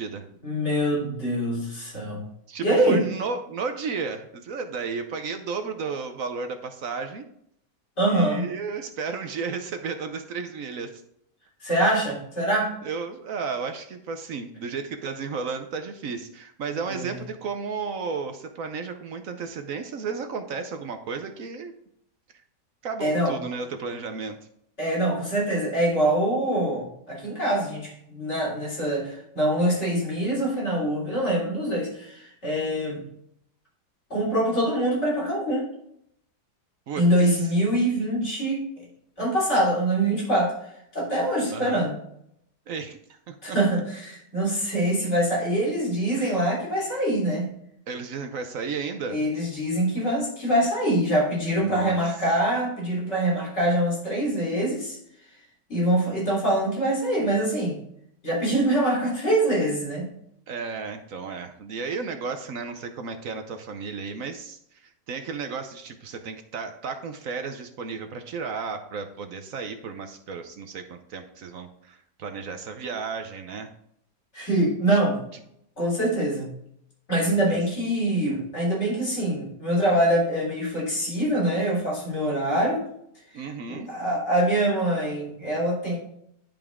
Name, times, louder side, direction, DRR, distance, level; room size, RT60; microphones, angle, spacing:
voice 1, 0.4-2.2 2.6-3.0 8.0-8.5 11.6-12.7 16.9-17.2 23.0-23.4 24.8-33.0 34.1-35.7 37.0-38.6 39.2-40.5 40.9-41.9 43.4-47.5 49.1-55.0 55.7-57.8 58.2-60.1 74.3-75.2 75.8-76.5 77.1-82.8 83.3-86.0, right 1 dB, 40° left, -5 dB, 3.8 m, -24 dB
voice 2, 2.5-7.2 8.0-11.0 11.7-11.8 12.8-21.7 22.8-24.4 36.9-37.5 41.5-41.9 42.7-43.6 46.2-46.3 47.9-49.2 51.6-52.0 60.5-73.7 77.5-77.6 83.3-83.9, right 5 dB, 60° right, 7 dB, 1.0 m, -33 dB
10.5 x 5.2 x 3.6 m, 0.72 s
omnidirectional pair, 1.8 m